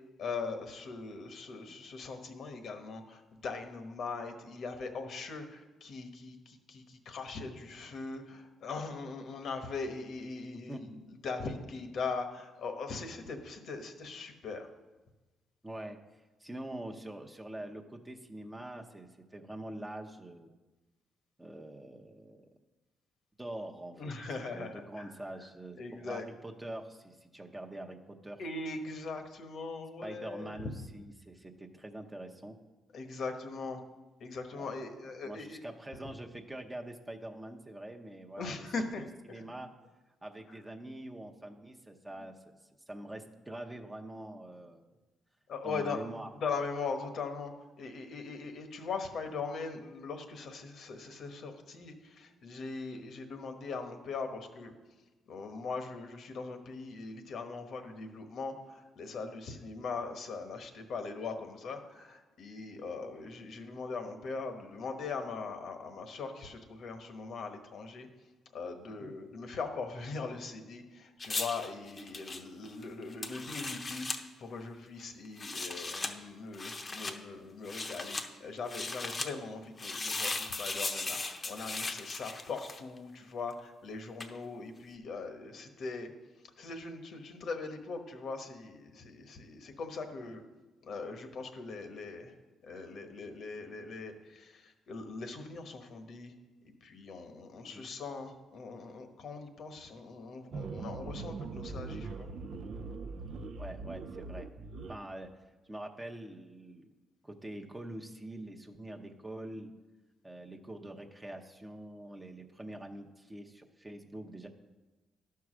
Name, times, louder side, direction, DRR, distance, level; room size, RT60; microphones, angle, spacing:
voice 1, 0.2-14.7 24.0-25.1 25.8-26.3 28.4-30.6 32.9-33.8 34.2-35.6 38.4-39.0 39.3-39.4 40.5-40.6 42.2-42.3 45.5-47.5 47.8-54.7 55.3-68.1 68.5-86.1 86.6-90.4 90.8-92.4 92.6-96.3 96.6-102.3, left 4 dB, 65° left, 6 dB, 1.2 m, -40 dB
voice 2, 15.6-20.5 21.4-22.4 23.4-24.1 24.5-28.4 30.0-32.6 34.5-34.8 35.2-38.7 39.0-39.7 40.2-42.6 42.9-44.8 45.6-46.3 69.0-69.1 97.6-97.9 103.6-104.5 104.9-105.3 105.7-106.9 107.2-109.7 110.2-114.5, right 1 dB, 15° right, 2 dB, 0.8 m, -44 dB
sound 1, 71.2-74.2 75.2-76.1 76.5-77.2 77.6-78.3 78.7-79.3 79.8-83.0 84.2-84.4, left 3 dB, 30° left, 0.8 m, -37 dB
sound 2, 100.5-105.0, right 4 dB, 60° right, 0.6 m, -41 dB
12.0 x 4.8 x 6.2 m, 1.2 s
cardioid pair, 90°, 0 cm